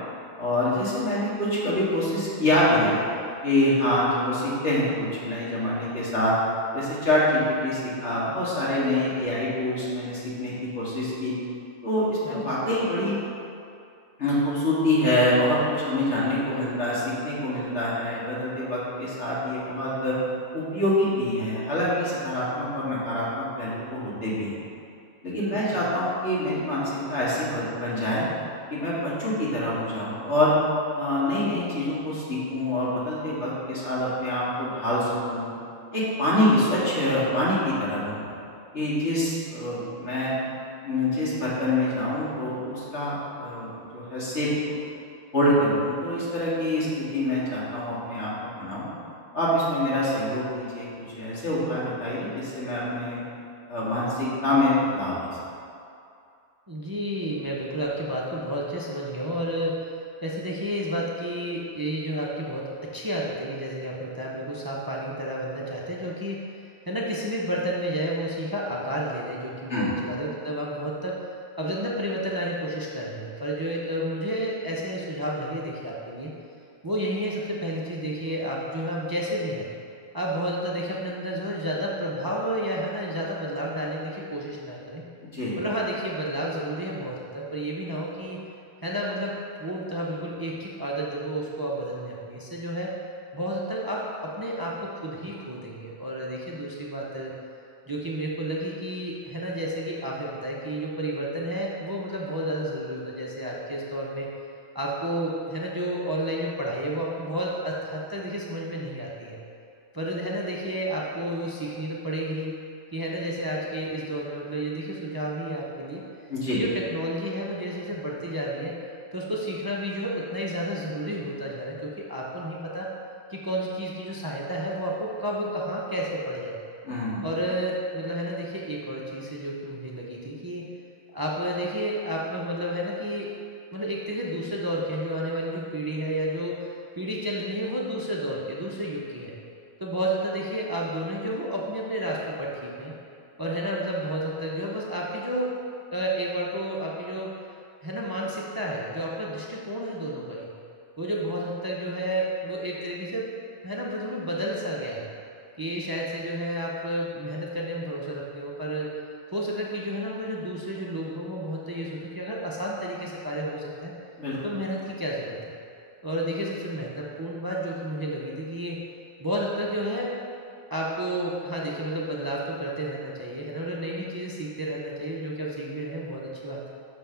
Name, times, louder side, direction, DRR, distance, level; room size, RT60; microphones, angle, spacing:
voice 1, 0.4-3.0 3.4-6.3 6.7-11.3 11.8-13.2 14.2-20.1 20.5-24.6 25.2-28.2 28.7-30.5 30.9-35.5 35.9-38.3 38.7-40.3 40.8-44.7 45.3-48.9 49.3-53.2 53.7-55.3 69.7-69.9 85.2-85.5 116.3-116.6 126.8-127.2 164.2-164.4, left 1 dB, 70° left, -8 dB, 2.3 m, -25 dB
voice 2, 25.5-25.9 56.7-66.5 66.9-71.2 71.6-76.3 76.8-79.7 80.1-85.0 85.6-88.4 88.8-93.0 93.3-97.4 97.9-104.3 104.7-109.4 109.9-112.5 112.9-116.0 116.5-118.8 119.1-122.9 123.3-126.6 127.2-130.7 131.1-133.3 133.7-139.3 139.8-142.9 143.4-145.6 145.9-147.3 147.8-150.5 151.0-153.3 153.6-155.1 155.6-158.9 159.3-163.9 164.4-165.5 166.0-168.8 169.2-170.1 170.7-176.7, right 1 dB, 25° right, -3 dB, 0.5 m, -31 dB
6.0 x 5.7 x 5.6 m, 2.5 s
omnidirectional pair, 1.2 m